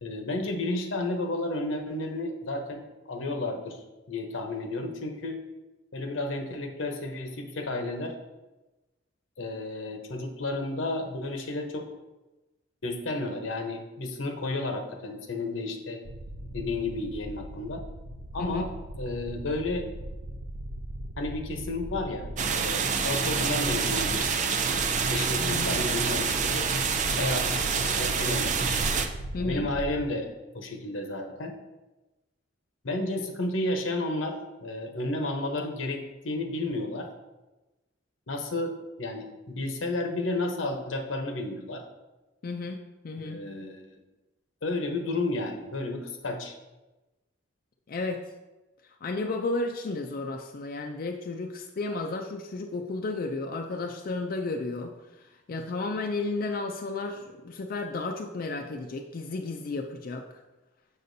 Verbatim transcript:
E, bence bilinçli anne babalar önlemlerini zaten alıyorlardır diye tahmin ediyorum. Çünkü böyle biraz entelektüel seviyesi yüksek aileler e, çocuklarında böyle şeyler çok göstermiyorlar. Yani bir sınır koyuyorlar hakikaten. Senin de işte dediğin gibi yeğenin hakkında. Ama e, böyle hani bir kesim var ya ortaokuldan mezun olmuş, işte insanların hayatı yaşıyor. Hı hı. Benim ailem de o şekilde zaten. Bence sıkıntıyı yaşayan onlar e, önlem almaları gerektiğini bilmiyorlar. Nasıl yani bilseler bile nasıl alacaklarını bilmiyorlar. Hı hı. Hı hı. E, öyle bir durum yani. Böyle bir kıskaç. Evet. Anne babalar için de zor aslında. Yani direkt çocuğu kısıtlayamazlar çünkü çocuk okulda görüyor, arkadaşlarında görüyor. Ya tamamen elinden alsalar bu sefer daha çok merak edecek, gizli gizli yapacak.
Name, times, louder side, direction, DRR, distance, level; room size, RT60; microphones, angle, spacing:
voice 1, 0.0-3.8 4.1-5.4 5.9-8.1 9.4-11.9 12.8-16.0 16.5-17.8 18.3-18.7 19.0-19.9 21.2-24.5 25.1-26.7 27.0-28.9 29.4-31.5 32.8-37.1 38.3-41.8 43.2-43.9 44.6-46.5, left 2 dB, 80° left, 4 dB, 0.8 m, -32 dB
sound 1, 16.0-30.0, right 1 dB, 85° right, 0.6 m, -39 dB
sound 2, 22.4-29.1, right 6 dB, 40° right, 0.4 m, -27 dB
voice 2, 25.4-25.8 29.3-29.7 42.4-43.4 47.9-48.2 48.8-60.3, left 3 dB, 45° left, 3 dB, 0.4 m, -33 dB
6.7 x 6.6 x 2.7 m, 1.1 s
head